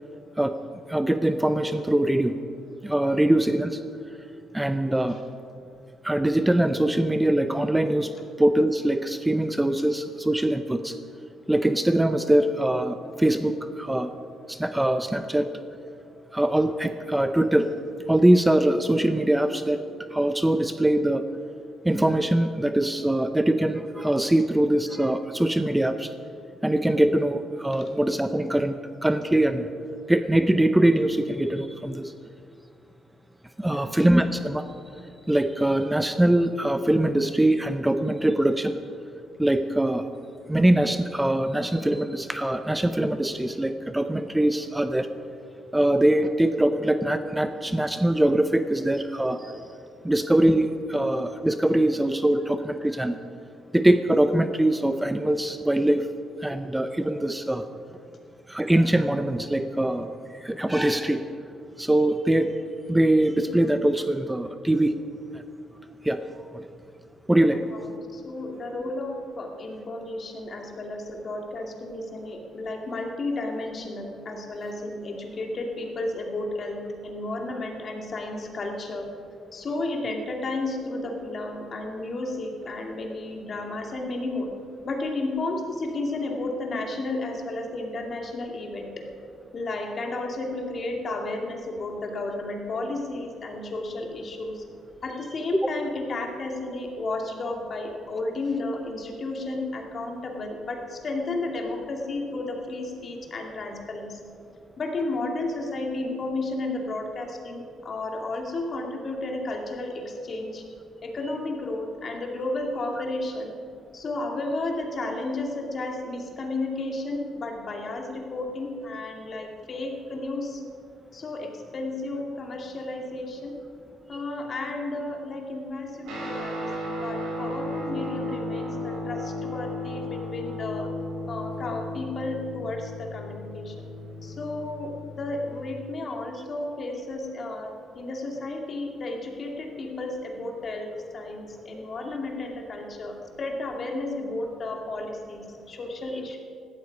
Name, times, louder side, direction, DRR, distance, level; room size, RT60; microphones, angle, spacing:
voice 1, 0.9-2.3 2.8-3.8 4.5-5.2 6.0-8.1 8.4-11.0 11.5-14.1 14.5-15.5 16.3-17.7 18.1-19.8 20.1-21.2 21.8-26.1 26.6-29.7 30.1-32.1 33.6-34.7 35.3-38.8 39.4-40.1 40.5-45.1 45.7-49.6 50.0-53.2 53.7-56.1 56.4-57.6 58.5-61.2 61.8-62.5 62.9-65.0 65.3-65.4 66.0-66.2 66.5-66.6 67.3-67.6, right 1 dB, 10° right, 9 dB, 0.6 m, -22 dB
voice 2, 67.5-79.1 79.5-84.5 84.8-88.9 89.5-94.6 95.0-104.2 104.8-110.6 111.0-113.5 113.9-120.6 121.1-123.6 124.1-126.7 127.0-130.9 131.3-133.8 134.2-134.9 135.2-146.4, left 2 dB, 45° left, 2 dB, 2.5 m, -32 dB
Guitar, 126.0-135.7, left 1 dB, 90° right, 4.7 m, -34 dB
16.5 x 13.0 x 5.4 m, 2.5 s
cardioid pair, 90°, 0 cm